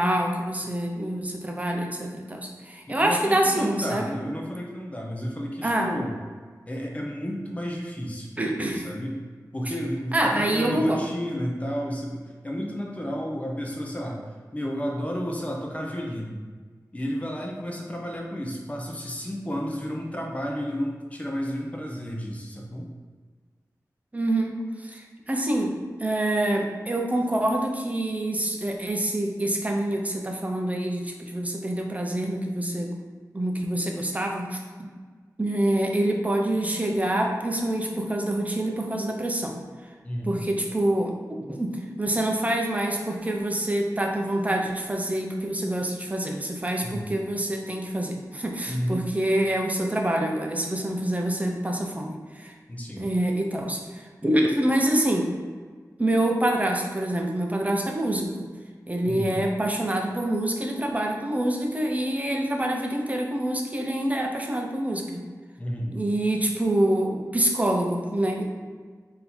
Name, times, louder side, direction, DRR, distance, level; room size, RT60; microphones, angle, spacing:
voice 1, 0.0-4.3 5.6-5.9 8.4-8.9 10.1-11.0 24.1-24.6 24.8-25.7 26.0-32.9 33.3-34.9 35.4-39.5 40.2-52.5 53.0-53.8 54.2-55.3 56.0-58.3 58.9-65.2 65.9-68.4, right 1 dB, 20° right, 1 dB, 0.6 m, -26 dB
voice 2, 2.9-6.2 6.7-8.4 8.8-9.2 9.5-14.2 14.5-16.4 16.9-22.9 40.0-40.4 46.8-47.1 48.7-49.0 52.7-53.1 59.0-59.4 65.6-66.0, equal, 20° left, -1 dB, 0.7 m, -32 dB
3.6 x 2.8 x 4.3 m, 1.5 s
wide cardioid pair, 85°, 7 cm